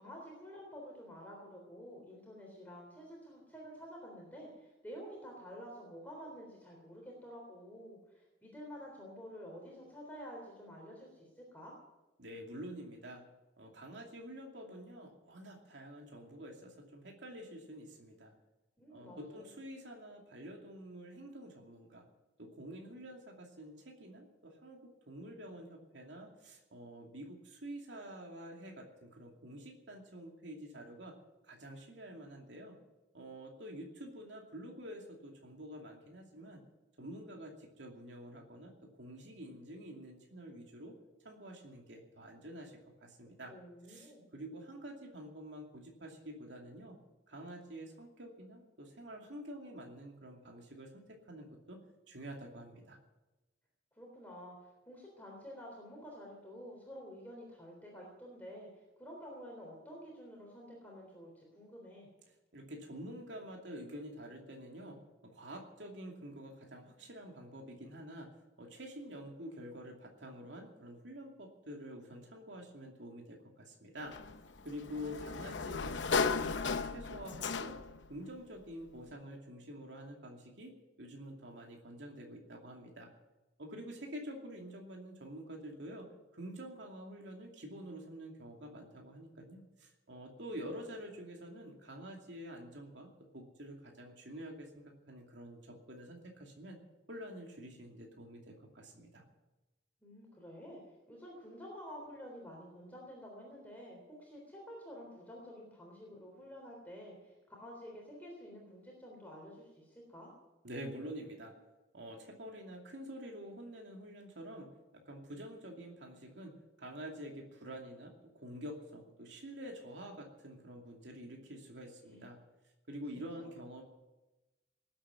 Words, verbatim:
강아지 훈련법을 좀 알아보려고 인터넷이랑 책을, 참- 책을 찾아봤는데 내용이 다 달라서 뭐가 맞는지 잘 모르겠더라고. 믿을 만한 정보를 어디서 찾아야 할지 좀 알려줄 수 있을까? 네, 물론입니다. 어, 강아지 훈련법은요, 워낙 다양한 정보가 있어서 좀 헷갈리실 수는 있습니다. 음, 어, 맞아. 보통 수의사나 반려동물 행동 전문가, 또 공인 훈련사가 쓴 책이나 또 한국 동물병원 협회나 어, 미국 수의사회 같은 그런 공식 단체 홈페이지 자료가 가장 신뢰할 만한데요. 어, 또 유튜브나 블로그에서도 정보가 많긴 하지만 전문가가 직접 운영을 하거나 또 공식 인증이 있는 채널 위주로 참고하시는 게 더 안전하실 것 같습니다. 오. 그리고 한 가지 방법만 고집하시기보다는요. 강아지의 성격이나 또 생활 환경에 맞는 그런 방식을 선택하는 것도 중요하다고 합니다. 그렇구나. 공식 단체나 전문가 자료도 서로 의견이 다를 때가 있던데, 그런 경우에는 어떤 기준으로 선택하면 좋을지 궁금해. 이렇게 전문가마다 의견이 다를 때는요, 어, 과학적인 근거가 가장 확실한 방법이긴 하나, 어, 최신 연구 결과를 바탕으로 한 그런 훈련법들을 우선 참고하시면 도움이 될 것 같습니다. 그리고 강아지 불편을 최소화하고 긍정적인 보상을 중심으로 하는 방식이 요즘은 더 많이 권장되고 있다고 합니다. 어, 그리고 세계적으로 인정받는 전문가들도요, 긍정 강화 훈련을 기본으로 삼는 경우가 많다고 하니까요. 어 또 여러 자료 중에서는 강아지의 안전과 또 복지를 가장 중요하게 생각하는 그런 접근을 선택하시면 혼란을 줄이시는 데 도움이 될 것 같습니다. 음, 그래. 요즘 긍정 강화 훈련이 많이 권장된다고 했는데, 혹시 체벌처럼 부정적인 방식으로 훈련할 때 강아지에게 생길 수 있는 문제점도 알려줄 수 있을까? 네, 물론입니다. 어 체벌이나 큰 소리로 혼내는 훈련처럼 약간 부정적인 방식은 강아지에게 불안이나 또 공격성, 또 신뢰 저하 같은 그런 문제를 일으킬 수가 있습니다. 그리고 이러한 진짜? 경험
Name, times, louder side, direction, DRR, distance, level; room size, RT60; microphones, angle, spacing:
voice 1, 0.0-11.7 18.8-19.5 43.5-44.2 54.0-58.7 59.0-62.1 100.0-100.8 101.1-110.3 122.1-122.3 123.1-123.5, equal, 10° left, -2 dB, 3.6 m, -50 dB
voice 2, 12.2-13.2 13.6-18.3 18.9-22.0 22.4-24.8 25.1-31.1 31.4-32.8 33.1-36.6 37.0-40.9 41.2-43.5 43.9-47.0 47.3-51.8 52.1-53.0 62.5-68.3 68.6-74.2 74.6-77.8 78.1-80.7 81.0-83.1 83.6-86.1 86.3-96.8 97.1-99.2 110.6-111.5 111.9-116.5 116.8-122.4 122.9-123.8, equal, 80° right, 1 dB, 2.6 m, -48 dB
Sliding door, 74.1-78.0, left 5 dB, 85° left, 0.8 m, -35 dB
19.0 x 8.7 x 8.2 m, 1.0 s
head